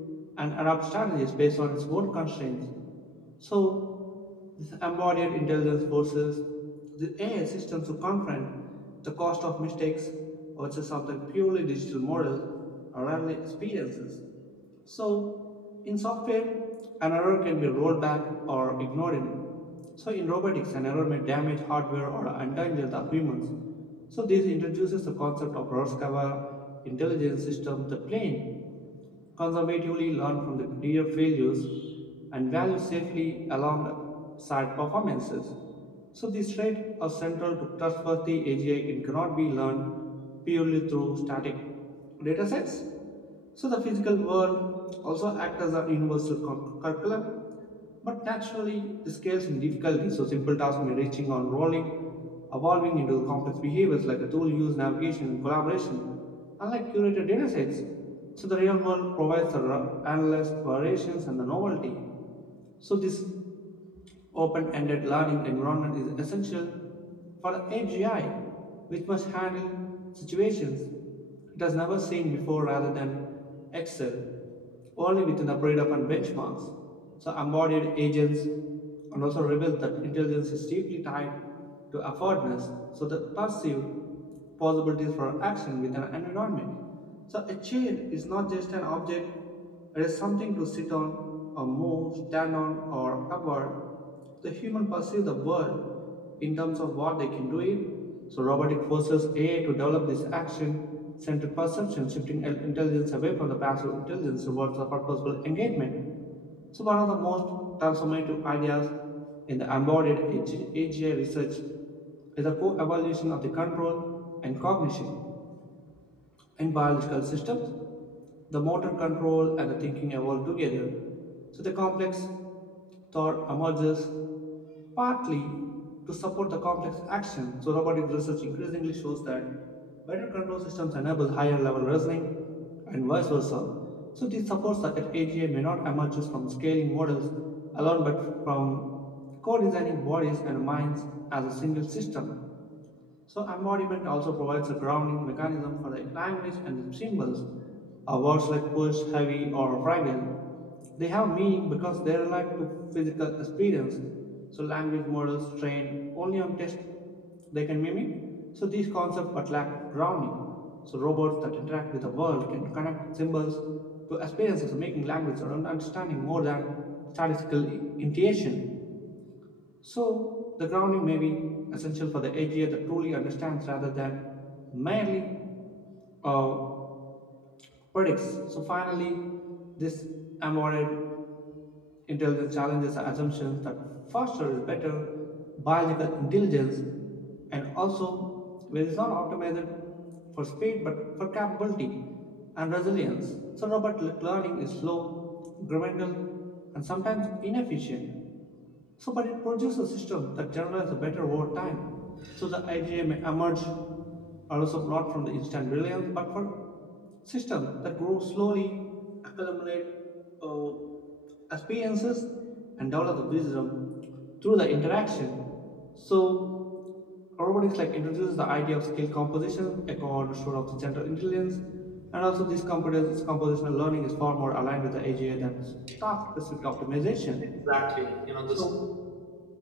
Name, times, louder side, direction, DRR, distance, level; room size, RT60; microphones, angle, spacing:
voice 1, 0.4-2.6 3.4-3.8 4.6-6.4 7.0-8.5 9.0-10.1 10.6-12.4 12.9-14.1 14.9-15.3 15.8-16.5 17.0-19.3 20.0-23.4 24.2-26.4 26.8-28.4 29.4-31.9 32.3-33.9 34.4-35.5 36.1-39.8 40.5-41.5 42.2-42.8 43.6-44.6 45.0-47.3 48.0-51.9 52.5-56.0 56.6-57.8 58.4-62.0 62.8-63.2 64.3-66.7 67.4-68.3 68.9-69.7 70.2-70.8 71.5-73.2 73.7-74.2 75.0-76.5 77.2-78.4 79.1-81.3 81.9-82.7 83.0-83.9 84.6-86.7 87.3-89.2 89.9-91.2 91.5-93.8 94.4-95.8 96.4-97.8 98.4-100.8 101.2-105.9 106.8-107.5 107.8-108.9 109.5-111.6 112.4-114.0 114.4-115.2 116.6-117.6 118.5-120.9 121.6-122.3 123.1-124.1 125.0-125.6 126.1-129.4 130.0-132.3 132.9-133.7 134.2-137.3 137.7-138.2 138.5-138.8 139.4-141.0 141.3-142.3 143.3-147.4 148.1-150.3 151.0-154.0 154.6-156.7 157.5-158.0 158.6-160.4 160.9-163.6 164.1-166.7 167.1-168.6 169.8-170.3 170.6-171.4 171.7-174.2 174.7-175.3 176.2-176.6 177.9-179.2 179.8-180.0 180.4-181.0 182.1-183.8 184.1-185.0 185.6-186.8 187.5-188.3 188.7-189.7 190.4-191.9 192.6-193.3 193.6-195.1 195.6-196.2 196.7-198.1 199.0-201.8 202.4-203.7 204.5-206.5 207.3-208.7 209.2-209.8 210.4-210.8 211.5-212.2 212.8-213.7 214.4-215.4 216.0-216.5 217.4-221.6 222.1-225.6 226.0-227.4 228.6-228.7, equal, ahead, -4 dB, 2.8 m, -28 dB
voice 2, 227.6-228.7, right 1 dB, 35° right, -2 dB, 2.3 m, -30 dB
26.5 x 20.0 x 2.5 m, 2.1 s
wide cardioid pair, 175°, 47 cm